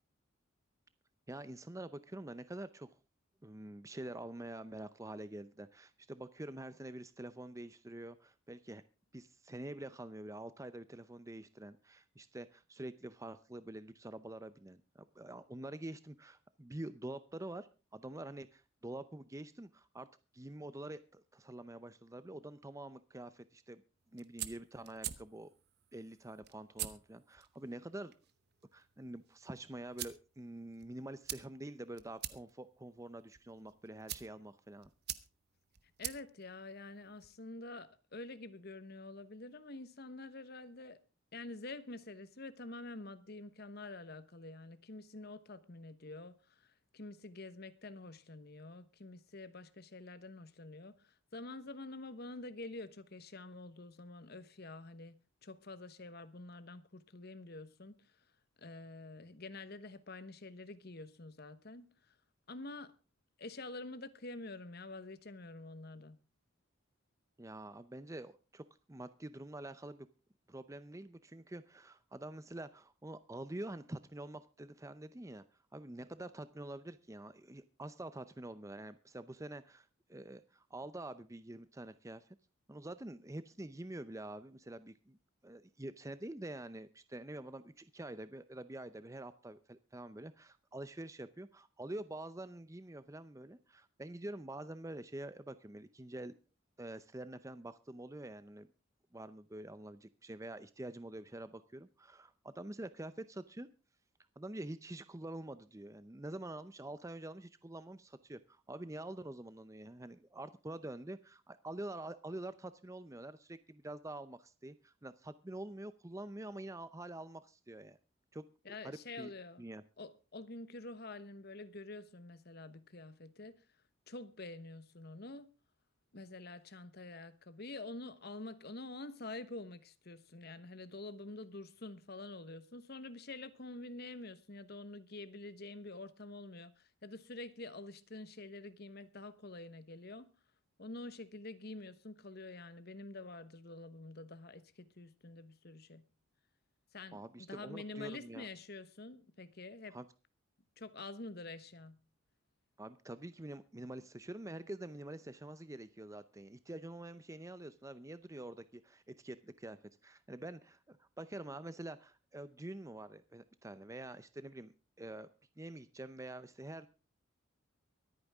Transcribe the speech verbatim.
Ya insanlara bakıyorum da ne kadar çok ım, bir şeyler almaya meraklı hale geldiler. İşte bakıyorum her sene birisi telefon değiştiriyor. Belki bir seneye bile kalmıyor bile. altı ayda bir telefon değiştiren. İşte sürekli farklı böyle lüks arabalara binen. Ya onları geçtim. Bir dolapları var. Adamlar hani dolabı geçtim. Artık giyinme odaları ta- tasarlamaya başladılar bile. Odanın tamamı kıyafet işte ne bileyim yirmi tane ayakkabı, elli tane pantolon falan. Abi ne kadar hani saçma ya böyle mm, minimalist yaşam değil de böyle daha konfor, konforuna düşkün olmak böyle her şeyi almak falan. Evet ya yani aslında öyle gibi görünüyor olabilir ama insanlar herhalde yani zevk meselesi ve tamamen maddi imkanlarla alakalı yani. Kimisini o tatmin ediyor, kimisi gezmekten hoşlanıyor, kimisi başka şeylerden hoşlanıyor. Zaman zaman ama bana da geliyor çok eşyam olduğu zaman öf ya hani çok fazla şey var bunlardan kurtulayım diyorsun. Ee, genelde de hep aynı şeyleri giyiyorsun zaten. Ama eşyalarımı da kıyamıyorum ya vazgeçemiyorum onlardan. Ya bence çok maddi durumla alakalı bir problem değil bu. Çünkü adam mesela onu alıyor hani tatmin olmak dedi falan dedin ya. Abi ne kadar tatmin olabilir ki ya? Asla tatmin olmuyorlar. Yani mesela bu sene e, aldı abi bir yirmi tane kıyafet. Onu zaten hepsini giymiyor bile abi. Mesela bir e, sene değil de yani işte ne bileyim adam üç iki ayda bir ya da bir ayda bir her hafta fe- falan böyle alışveriş yapıyor. Alıyor bazılarını giymiyor falan böyle. Ben gidiyorum bazen böyle şeye bakıyorum böyle ikinci el e, sitelerine falan baktığım oluyor yani hani var mı böyle alınabilecek bir şey veya ihtiyacım oluyor bir şeylere bakıyorum. Adam mesela kıyafet satıyor. Adam diyor hiç hiç kullanılmadı diyor. Yani ne zaman almış? altı ay önce almış hiç kullanmamış satıyor. Abi niye aldın o zaman onu ya? Hani artık buna döndü. Alıyorlar alıyorlar tatmin olmuyorlar. Sürekli biraz daha almak isteği. Yani tatmin olmuyor, kullanmıyor ama yine al- hala almak istiyor yani. Çok Ya garip şey bir oluyor. dünya. O, o günkü ruh halini böyle görüyorsun mesela bir kıyafeti. Çok beğeniyorsun onu. Mesela çantayı, ayakkabıyı onu almak, ona o an sahip olmak istiyorsun. Yani hani dolabımda dursun falan oluyorsun. Sonra bir şeyle kombinleyemiyorsun ya da onu giyebileceğin bir ortam olmuyor. Ya da sürekli alıştığın şeyleri giymek daha kolayına geliyor. Onu o şekilde giymiyorsun kalıyor yani. Benim de vardır dolabımda daha etiketi üstünde bir sürü şey. Sen Abi işte daha onu diyorum minimalist mi ya. yaşıyorsun peki? Hep Abi çok az mıdır eşya? Abi tabii ki minim- minimalist yaşıyorum ve herkes de minimalist yaşaması gerekiyor zaten. Yani İhtiyacın olmayan bir şey niye alıyorsun abi? Niye duruyor oradaki etiketli kıyafet? Yani ben bakarım abi mesela e, düğün mü var bir tane veya işte ne bileyim e, pikniğe mi gideceğim veya işte her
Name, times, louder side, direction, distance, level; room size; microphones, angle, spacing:
voice 1, 1.3-2.9 3.4-8.8 9.1-17.7 17.9-20.1 20.3-23.8 24.1-25.5 25.9-28.1 28.7-34.9 67.4-70.1 70.5-75.4 75.7-82.2 82.7-85.2 85.4-96.3 96.8-98.7 99.1-103.7 104.4-118.0 118.3-119.3 119.6-119.8 147.1-148.5 149.9-150.0 152.8-165.3 165.6-166.9, right 1 dB, 15° right, 0.6 m, -47 dB
sound 1, 24.0-37.4, right 12 dB, 50° right, 1.0 m, -48 dB
voice 2, 36.0-41.0 41.3-58.2 58.6-62.1 62.5-62.9 63.4-66.2 118.6-119.6 120.0-123.6 124.1-125.5 126.1-140.3 140.8-146.0 146.9-150.0 150.8-152.0, left 2 dB, 50° left, 1.2 m, -48 dB
23.5 x 9.2 x 3.6 m
head